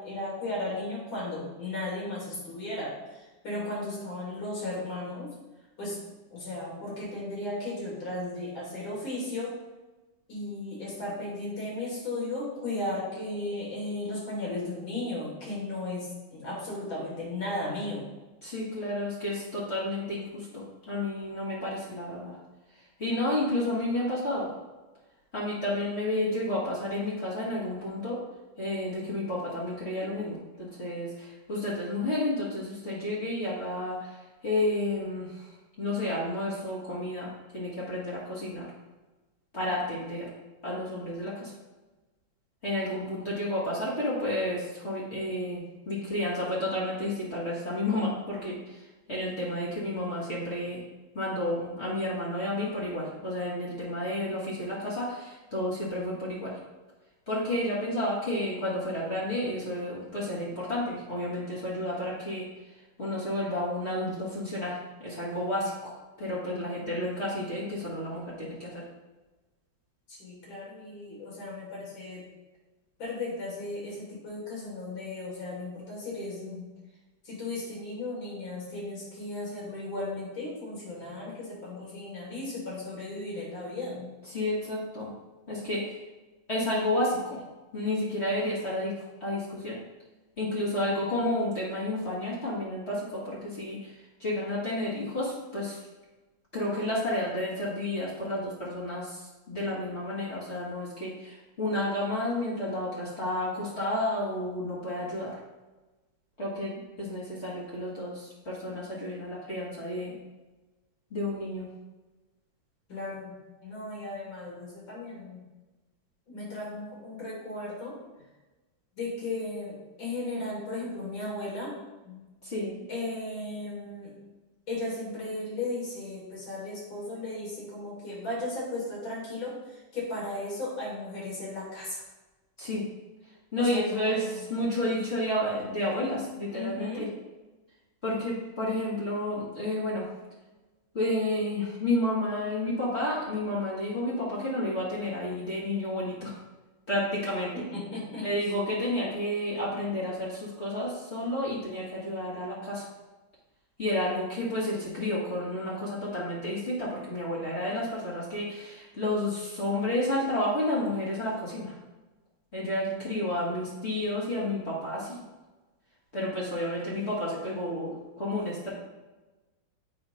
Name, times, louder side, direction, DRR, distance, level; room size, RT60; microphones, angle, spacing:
voice 1, 0.0-5.3 5.8-6.0 6.3-9.5 10.3-18.0 66.4-66.9 70.1-72.2 73.0-76.7 77.2-84.1 90.8-91.1 112.9-115.4 116.3-117.9 119.0-121.7 122.0-122.2 122.9-124.1 124.7-132.0 133.6-134.5 136.5-137.1 147.5-148.2, left 2 dB, 80° left, -5 dB, 3.1 m, -36 dB
voice 2, 18.4-22.4 22.7-24.5 25.3-28.2 28.6-35.5 35.8-38.7 39.5-40.3 40.6-41.5 42.6-50.8 51.1-56.6 57.3-62.5 63.0-68.8 84.3-85.1 85.5-86.0 86.5-87.4 87.7-88.9 89.2-89.8 90.4-95.9 96.5-105.4 106.4-110.1 111.1-111.7 122.4-122.9 132.6-132.9 133.5-137.1 138.0-140.1 140.9-146.3 146.9-147.6 148.2-152.9 153.8-161.8 162.5-165.2 166.1-168.7, left 1 dB, 35° left, -7 dB, 1.7 m, -31 dB
7.4 x 2.8 x 5.3 m, 1.1 s
omnidirectional pair, 2.1 m